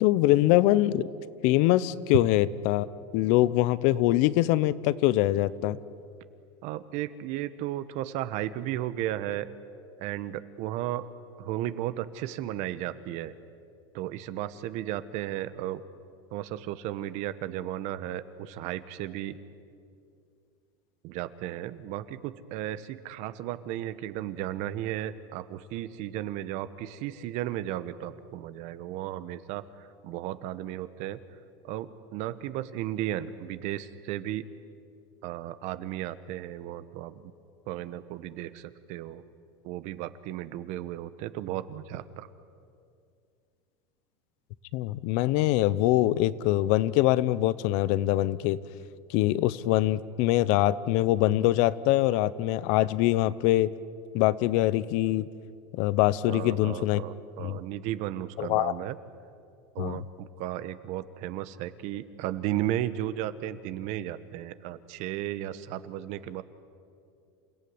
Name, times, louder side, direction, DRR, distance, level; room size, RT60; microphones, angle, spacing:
voice 1, 0.0-1.1 1.4-2.9 3.1-5.8 44.7-48.6 49.1-53.7 54.1-55.3 55.7-57.0 57.4-57.6 58.4-58.7 59.8-60.0, left 15 dB, 55° left, 18 dB, 0.9 m, -24 dB
voice 2, 6.6-9.5 10.0-11.1 11.4-13.3 13.9-15.8 16.3-19.4 21.0-31.2 31.6-34.5 35.2-37.3 37.7-39.2 39.6-42.3 56.3-59.0 59.7-66.4, right 13 dB, 55° right, 13 dB, 1.2 m, -34 dB
28.5 x 16.0 x 9.7 m, 2.4 s
supercardioid pair, 135°, 15 cm